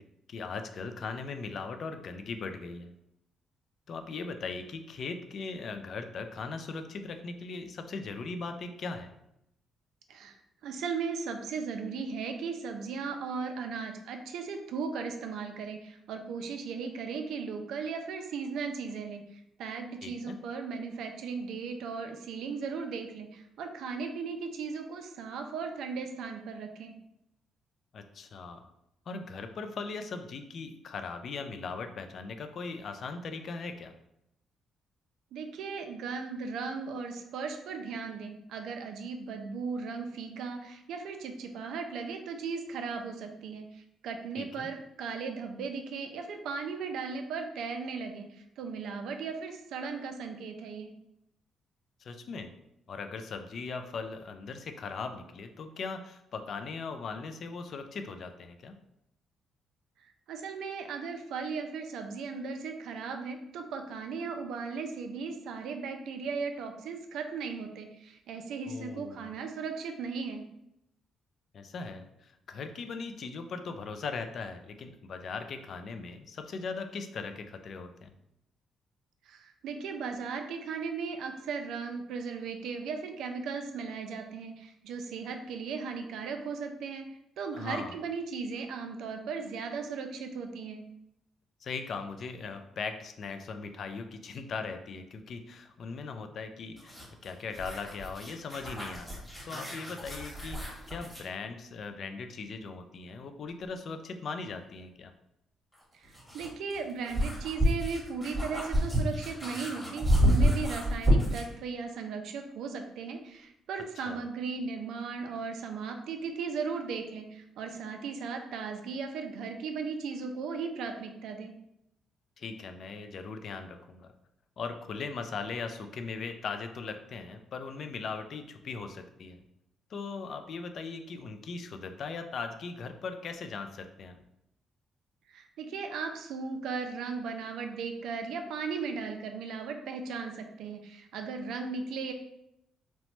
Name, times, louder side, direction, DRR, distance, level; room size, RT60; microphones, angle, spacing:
voice 1, 0.3-2.9 3.9-9.1 20.0-20.4 27.9-28.7 29.1-33.9 44.4-44.7 52.0-52.5 52.9-58.7 68.7-69.3 71.5-78.1 87.5-88.0 91.6-96.9 97.2-105.1 114.0-114.2 122.4-124.1 124.6-129.4 129.9-134.2, left 4 dB, 60° left, 7 dB, 0.3 m, -39 dB
voice 2, 10.6-19.2 19.6-26.9 35.3-50.9 60.3-70.4 79.3-87.1 87.4-90.8 105.9-121.5 135.3-142.1, right 5 dB, 80° right, 5 dB, 0.3 m, -37 dB
sound 1, 96.8-101.3 103.6-103.7 105.7-111.5, equal, ahead, 1.0 m, -29 dB
2.9 x 2.1 x 3.0 m, 0.82 s
cardioid pair, 90°, 0 cm